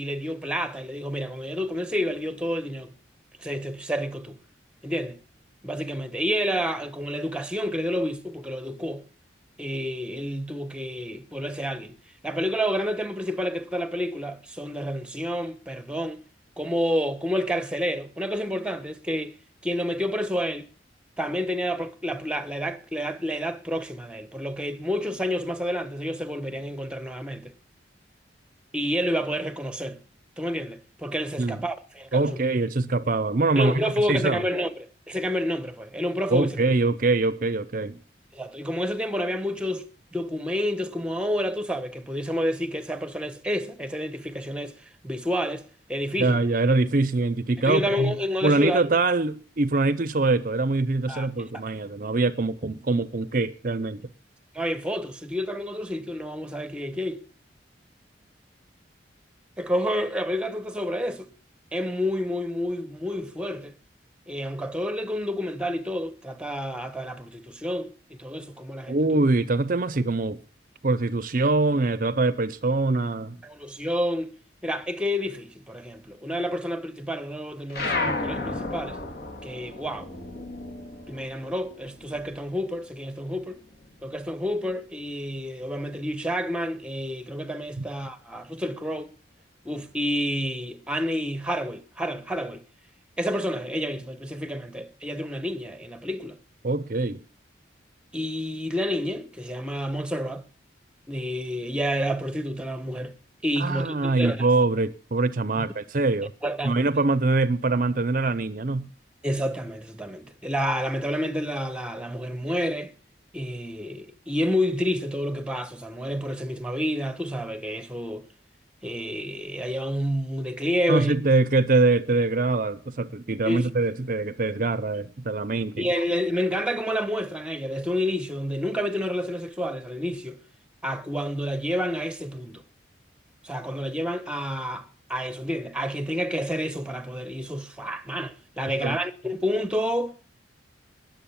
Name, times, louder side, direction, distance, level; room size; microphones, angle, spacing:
voice 1, 0.0-2.9 3.4-4.4 4.8-5.2 5.6-9.1 9.6-12.0 12.2-16.2 16.6-19.3 19.6-20.7 21.2-27.5 28.7-30.0 30.4-32.4 33.6-36.6 38.3-39.9 40.1-46.4 47.6-48.8 51.1-51.6 54.5-57.2 59.6-61.3 61.7-63.7 64.3-69.0 73.4-74.3 74.6-79.0 79.4-80.1 81.1-83.6 84.0-89.1 89.6-92.6 93.2-96.4 98.1-100.4 101.1-103.1 103.4-104.5 105.6-105.7 106.4-106.9 109.2-112.9 113.3-118.3 118.8-121.2 123.4-123.7 125.8-130.4 130.8-132.6 133.4-140.2, equal, 5° right, 1.1 m, -29 dB
voice 2, 32.1-33.8 34.1-34.4 36.3-38.0 46.2-48.1 48.4-54.1 68.9-70.4 70.8-73.4 87.8-87.9 96.6-97.2 103.6-106.3 106.6-108.9 120.9-125.9 138.8-139.0, right 3 dB, 45° right, 0.6 m, -23 dB
sound 1, 77.7-82.6 82.9-84.3, left 2 dB, 55° left, 3.2 m, -33 dB
20.5 x 7.7 x 7.1 m
head